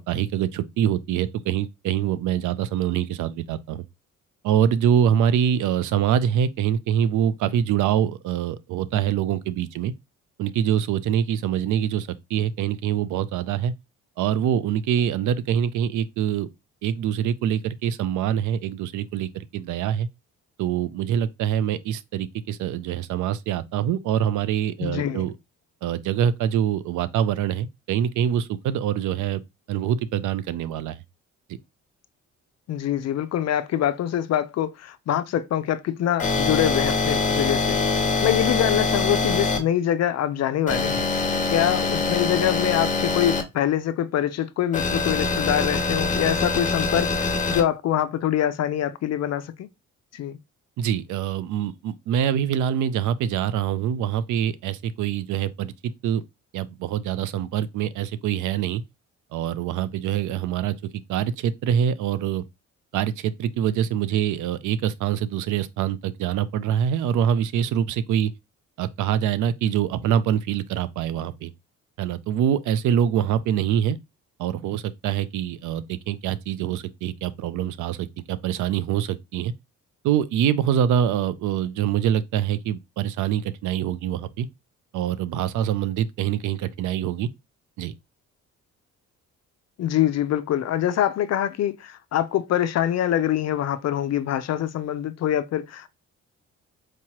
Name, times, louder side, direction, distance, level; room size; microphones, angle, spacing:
voice 1, 0.0-3.8 4.4-9.9 10.4-13.7 14.2-16.5 16.8-20.1 20.6-25.3 25.8-29.4 29.7-31.0 50.8-56.2 56.5-58.8 59.3-60.7 61.1-62.4 62.9-68.3 68.8-71.5 72.0-74.0 74.4-79.5 80.0-84.5 84.9-87.3 87.8-87.9, right 9 dB, 80° right, 0.5 m, -24 dB
voice 2, 24.8-25.3 32.7-41.1 41.5-49.7 50.1-50.4 89.8-95.9, left 11 dB, 60° left, 0.5 m, -24 dB
sound 1, 36.2-39.6 40.7-43.4 44.7-47.6, left 3 dB, 25° left, 1.3 m, -24 dB
4.6 x 3.0 x 2.9 m
cardioid pair, 90°, 30 cm